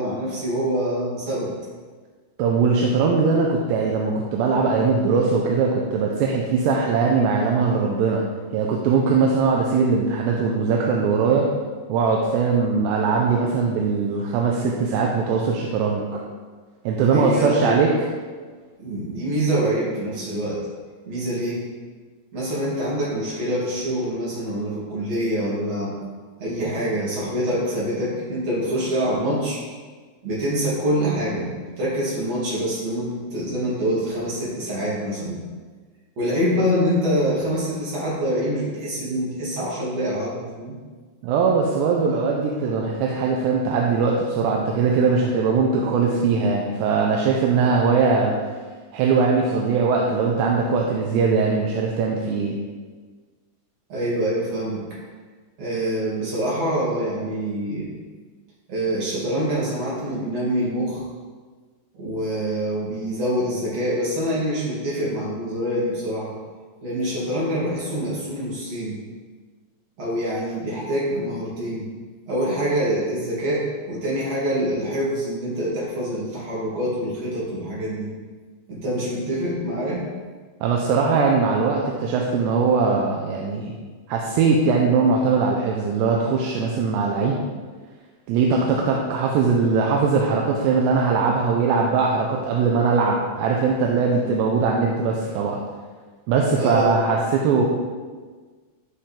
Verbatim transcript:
مع نفسي وهو ثبت. طب والشطرنج ده انا كنت يعني لما كنت بلعب ايام الدراسه وكده كنت بتسحل فيه سحله يعني ما يعلمها الا ربنا. يعني كنت ممكن مثلا اقعد اسيب الامتحانات والمذاكره اللي ورايا واقعد فاهم العب لي مثلا بالخمس ست ساعات متواصل شطرنج. انت ده دي ما ميزة اثرش عليك؟ دي ميزة وعيب في نفس الوقت. ميزة ليه؟ مثلا انت عندك مشكلة في الشغل مثلا ولا في الكلية ولا أي حاجة، صاحبتك سابتك، انت بتخش تلعب ماتش، بتنسى كل حاجة، بتركز في الماتش بس لمدة زي ما انت قلت خمس ست ساعات مثلا. والعيب بقى ان انت خمس ست ساعات ضايعين، مش بتحس ان بتحس عشر دقايق عدوا، فاهم؟ اه بس برضه الاوقات دي بتبقى محتاج حاجه فاهم تعدي الوقت بسرعه. انت كده كده مش هتبقى منتج خالص فيها يعني. فانا شايف انها هوايه حلوه يعني في تضييع وقت لو انت عندك وقت بزياده يعني مش عارف تعمل فيه ايه. ايوه ايوه فاهمك. آه بصراحة يعني آه الشطرنج انا سمعت انه بينمي المخ و- وبيزود الذكاء، بس انا يعني مش متفق مع النظريه دي بصراحه. لان الشطرنج انا بحسه مقسوم نصين، او يعني بيحتاج مهارتين. اول حاجه الذكاء، وتاني حاجه الحفظ، ان انت تحفظ التحركات والخطط والحاجات دي. انت مش متفق معايا؟ انا الصراحه يعني مع الوقت اكتشفت ان هو يعني حسيت يعني ان هو معتمد على الحفظ. اللي هو تخش مثلا مع لعيب ليه تك تك تك حافظ ال- حافظ الحركات فاهم اللي انا هلعبها ويلعب بقى حركات قبل ما انا العب. عارف انت اللي هي اللي بتبقى موجوده على النت بس طبعا. بس اه فحسيته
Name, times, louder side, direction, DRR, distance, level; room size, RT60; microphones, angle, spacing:
voice 1, 0.0-1.5 17.1-17.8 18.8-20.6 21.1-21.6 22.3-26.0 26.4-29.6 30.2-35.4 36.2-40.8 53.9-54.8 55.6-57.9 58.7-61.0 62.0-66.3 66.8-69.0 70.0-71.9 72.3-78.1 78.7-80.1 96.6-97.1, equal, 40° right, -7 dB, 3.2 m, -25 dB
voice 2, 2.4-8.2 8.5-11.5 11.9-16.1 16.8-17.9 41.2-48.3 48.9-52.6 80.6-83.7 84.1-87.4 88.3-95.6 96.3-97.7, right 4 dB, 85° right, -1 dB, 2.9 m, -20 dB
13.0 x 5.6 x 3.4 m, 1.4 s
omnidirectional pair, 5.0 m